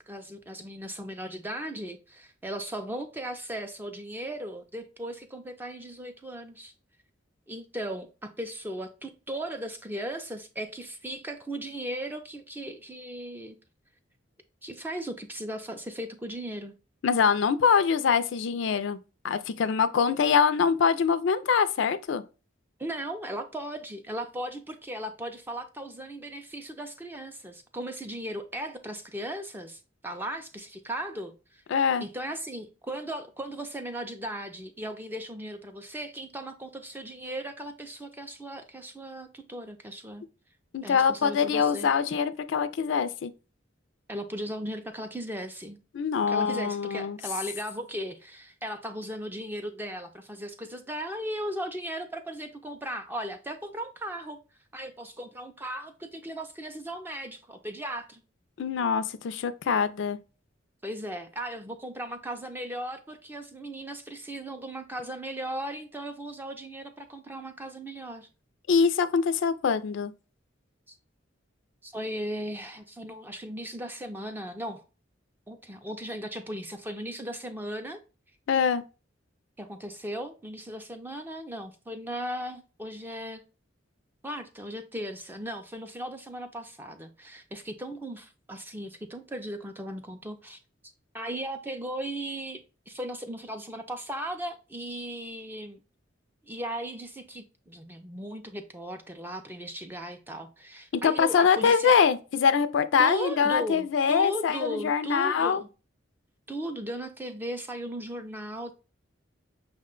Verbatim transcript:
as, as meninas são menor de idade, elas só vão ter acesso ao dinheiro depois que completarem dezoito anos. Então, a pessoa tutora das crianças é que fica com o dinheiro que, que, que, que faz o que precisa fa- ser feito com o dinheiro. Mas ela não pode usar esse dinheiro. Ah, fica numa conta e ela não pode movimentar, certo? Não, ela pode. Ela pode porque ela pode falar que está usando em benefício das crianças. Como esse dinheiro é para as crianças, tá lá especificado. É. Então é assim, quando, quando você é menor de idade e alguém deixa um dinheiro para você, quem toma conta do seu dinheiro é aquela pessoa que é a sua, que é a sua tutora, que é a sua, é Então ela responsável por poderia você. usar o dinheiro para que ela quisesse. Ela podia usar o dinheiro para que ela quisesse. O que ela quisesse, porque ela Nossa. alegava o quê? Ela estava usando o dinheiro dela para fazer as coisas dela e ia usar o dinheiro para, por exemplo, comprar, olha, até comprar um carro. Aí eu posso comprar um carro porque eu tenho que levar as crianças ao médico, ao pediatra. Nossa, eu tô chocada. Pois é. Ah, eu vou comprar uma casa melhor porque as meninas precisam de uma casa melhor, então eu vou usar o dinheiro para comprar uma casa melhor. E isso aconteceu quando? Foi, foi no, acho que no início da semana. Não, ontem, ontem já ainda tinha polícia. Foi no início da semana Ah, que aconteceu. No início da semana, não. Foi na. Hoje é quarta, hoje é terça. Não, foi no final da semana passada. Eu fiquei tão conf- assim, eu fiquei tão perdida quando ela me contou. Aí ela pegou e e foi na se- no final da semana passada e e aí disse que né, muito repórter lá para investigar e tal. então Aí o- passou a na polícia T V. Fizeram reportagem, deu na tudo, T V, saiu no tudo, jornal. tudo, tudo deu na T V, saiu no jornal,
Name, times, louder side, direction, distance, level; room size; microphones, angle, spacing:
voice 1, 0.0-6.7 7.5-13.6 14.6-16.7 22.8-31.6 32.0-40.2 40.8-41.9 44.1-45.8 46.2-54.4 54.7-58.2 60.8-68.3 70.9-71.0 71.8-74.8 75.5-78.0 79.6-83.4 84.2-90.6 91.1-92.6 92.9-95.8 96.5-101.9 103.0-105.7 106.5-108.7, right 1 dB, 10° right, 0.4 m, -37 dB
voice 2, 17.0-19.0 19.2-22.2 31.7-32.0 40.7-43.3 45.9-47.2 58.6-60.2 68.7-70.1 78.5-78.8 100.9-105.6, left 6 dB, 65° left, 0.4 m, -24 dB
5.9 x 2.2 x 3.6 m
head